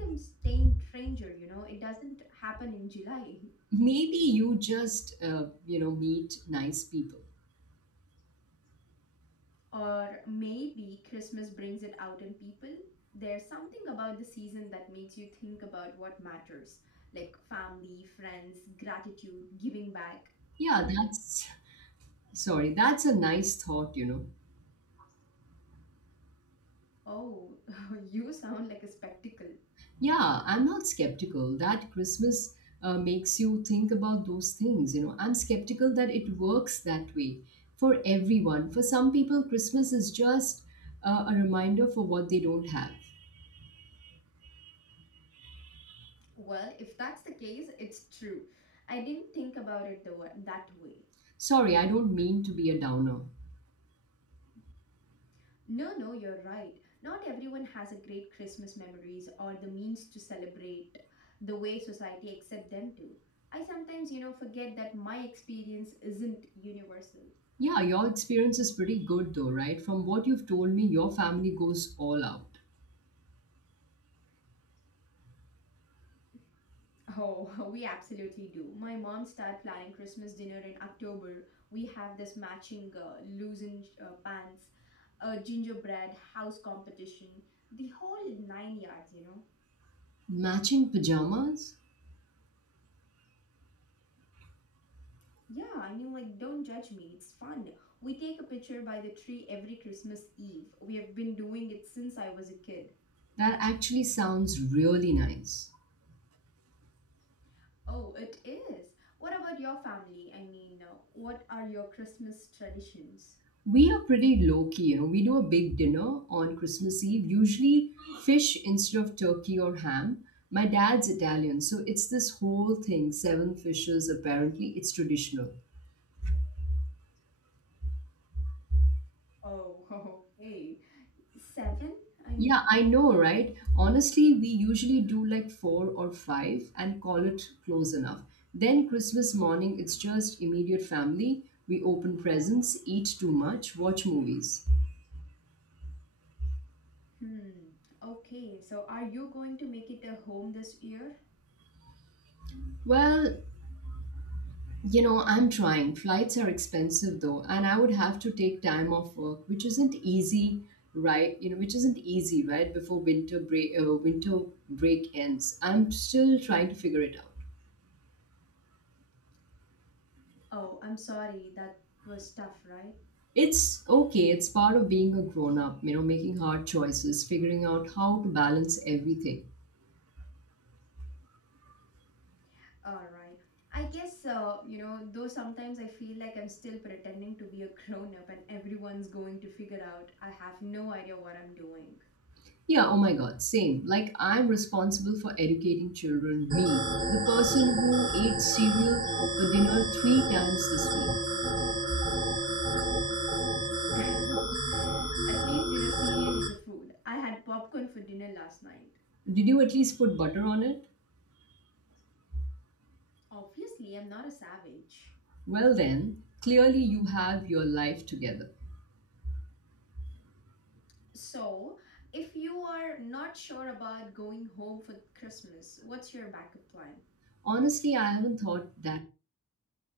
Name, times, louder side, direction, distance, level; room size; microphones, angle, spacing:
voice 1, 0.0-3.5 9.7-12.8 13.1-20.2 20.7-21.0 27.0-29.6 46.4-50.9 55.7-60.8 61.1-63.1 63.5-67.3 77.1-84.6 84.8-87.4 87.7-89.4 95.5-102.9 107.6-113.3 129.4-131.0 131.3-132.6 147.2-147.7 148.0-151.2 170.5-171.7 172.0-172.9 182.5-183.3 183.7-191.9 203.9-208.9 213.3-215.1 221.1-226.5 226.7-226.9, left 1 dB, 55° left, 6.6 m, -41 dB
voice 2, 3.7-7.2 20.6-21.6 22.3-24.3 30.0-32.5 32.8-37.4 37.8-40.5 41.0-43.0 45.4-45.6 46.0-46.1 51.4-53.3 67.6-72.4 90.3-91.7 103.4-105.7 113.7-120.2 120.5-125.5 126.2-126.3 132.4-138.2 138.5-141.4 141.7-144.8 152.4-153.4 154.6-160.6 160.9-167.2 173.4-179.4 192.7-199.1 199.4-201.1 209.3-210.8 215.5-216.1 216.4-218.5 227.5-229.0, right 3 dB, 75° right, 1.7 m, -27 dB
sound 1, 196.5-206.5, right 1 dB, 20° right, 2.2 m, -30 dB
13.5 x 9.2 x 3.6 m
head